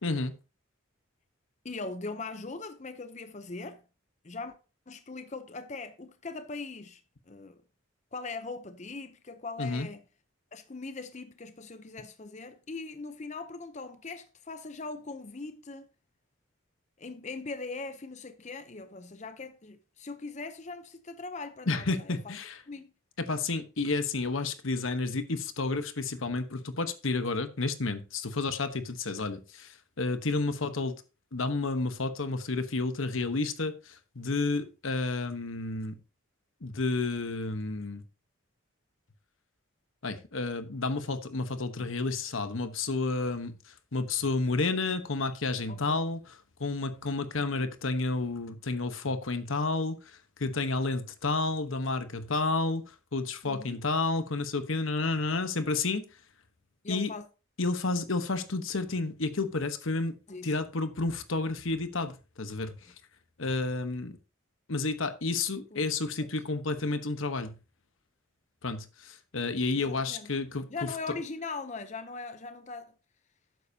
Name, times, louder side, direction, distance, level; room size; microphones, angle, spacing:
voice 1, 0.0-0.4 9.6-9.9 21.7-22.6 23.2-30.9 31.3-36.0 36.6-38.0 40.0-56.2 56.9-57.1 57.6-60.2 60.4-62.9 63.4-64.2 64.7-67.6 68.6-71.1, left 3 dB, 75° left, 1.1 m, -31 dB
voice 2, 1.6-3.8 4.2-4.6 4.9-7.0 7.3-7.6 8.1-10.0 10.5-15.9 17.0-22.3 22.7-22.9 41.8-41.9 45.7-46.0 53.4-53.8 56.8-57.2 60.3-60.6 65.7-65.9 66.2-66.3 69.8-70.3 70.7-72.9, left 3 dB, 35° left, 0.7 m, -40 dB
12.0 x 9.2 x 2.8 m
head